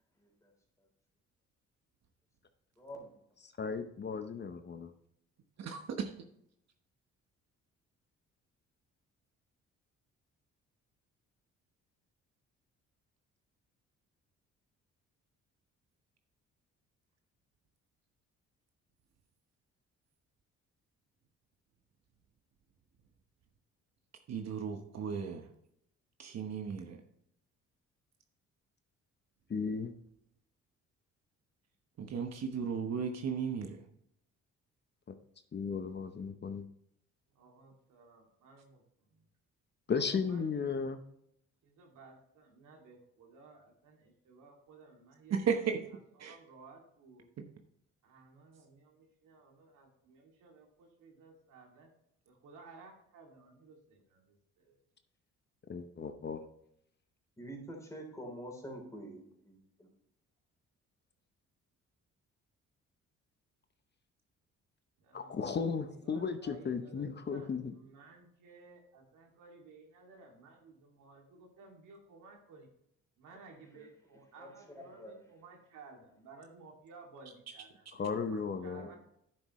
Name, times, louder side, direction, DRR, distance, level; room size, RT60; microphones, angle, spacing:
voice 1, 0.2-0.5 2.8-3.2 57.4-59.9 73.3-73.4 73.7-73.9 74.4-74.5 74.9-75.2 78.7-79.0, right 1 dB, 10° left, 0 dB, 3.6 m, -47 dB
voice 2, 3.4-4.9 29.5-29.9 35.1-35.2 35.5-36.7 39.9-41.0 55.7-56.4 65.1-67.7 77.9-78.9, left 5 dB, 35° left, 9 dB, 0.7 m, -35 dB
voice 3, 5.6-6.1 24.3-25.5 26.2-27.0 32.0-33.8 45.3-45.8 46.2-46.4 47.4-47.5, right 6 dB, 60° right, 5 dB, 1.1 m, -35 dB
voice 4, 37.3-38.8 39.1-39.3 39.9-40.7 41.6-45.6 46.2-47.3 48.0-51.9 52.2-54.8 65.0-65.4 66.0-72.7 73.2-78.0 78.6-79.0, right 4 dB, 80° right, 1 dB, 2.5 m, -56 dB
9.7 x 7.5 x 3.1 m, 0.73 s
cardioid pair, 90°, 30 cm